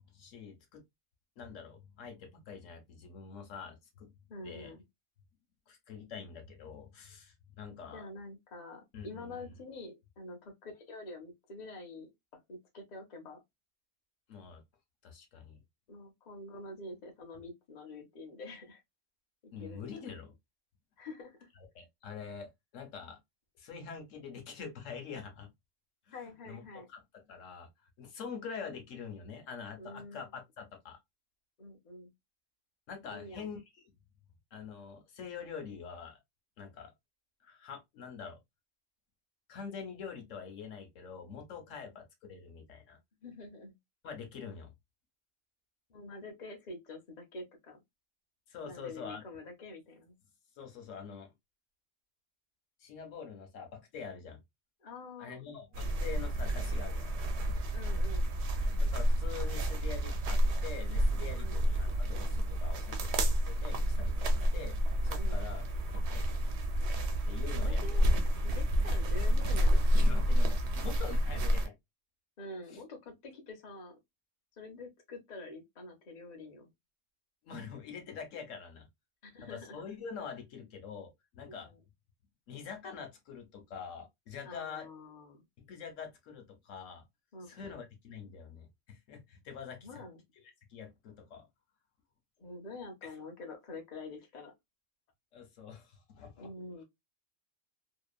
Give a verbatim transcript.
し、作っ、なんだろう、相手ばっかりじゃなくて自分もさ、作って、作りたいんだけど、なんか。じゃあなんか、うん、今のうちに、あの、とっくり料理をみっつぐらい見つけておけば。まあ、確かに。もう今後の人生そのみっつのルーティンで無理だろあれ、なんか、炊飯器でできるパエリアはいはいはい。のも買ったから、そんくらいはできるんよね。あの、あとアクアパッツァとか。うんうん。なんか変に、あの、西洋料理は、なんか、は、なんだろう。完全に料理とは言えないけど、元を買えば作れるみたいな。まあできるんよ。もう混ぜてスイッチ押すだけとか。そうそうそう。煮込むだけみたいな。そうそうそう。あの、シンガポールのさ、バクテーあるじゃん。ああれのバクテーのさ、出汁がある。うんうん。だから普通にすりやり買って、ですりやりとか、なんかロースとかをつけて、臭みがあって、そこから、っていうのをやってる。できたら十分やな。元を買えるね。うん、元買ってきてさ、それで作ったら立派な手料理よ。まあでも入れてだけやからな。なんかそういうのはできるけど、なんか、煮魚作るとか、じゃが、肉じゃが作るとか、そういうのができないんだよね。手羽先先焼くとか。十分やと思うけど、それくらいできたら。あ、そう。うん。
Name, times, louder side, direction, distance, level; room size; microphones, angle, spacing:
voice 1, 0.1-0.8 1.4-4.1 4.4-4.7 5.7-8.1 8.9-9.6 14.3-14.6 15.0-15.6 19.5-20.3 21.7-23.2 23.6-25.5 26.1-27.0 27.3-27.7 28.0-31.0 32.9-33.8 34.5-36.2 36.6-36.9 37.4-38.4 39.5-43.0 44.0-44.7 48.5-49.2 50.6-51.3 52.8-54.4 55.2-57.3 58.8-64.8 65.0-66.2 67.3-67.8 69.9-71.7 72.7-72.8 77.4-78.8 79.4-81.7 82.5-84.9 85.6-87.0 87.4-90.0 90.7-91.5 93.0-93.1 95.3-96.5, left 6 dB, 80° left, 1.2 m, -45 dB
voice 2, 4.3-4.8 7.9-13.4 15.9-18.8 19.6-20.2 21.0-21.5 26.1-26.9 29.8-30.2 31.6-32.1 33.1-33.5 43.2-43.7 45.9-47.8 48.6-50.2 54.8-55.4 57.7-58.3 61.4-61.6 65.1-65.4 67.3-69.9 72.4-74.0 74.6-76.7 79.2-79.8 84.4-85.4 87.3-87.8 89.8-90.2 92.4-94.5 96.4-96.8, left 2 dB, 40° left, 0.7 m, -47 dB
sound 1, 55.7-71.7, equal, 65° right, 0.8 m, -29 dB
2.9 x 2.1 x 2.2 m
omnidirectional pair, 1.3 m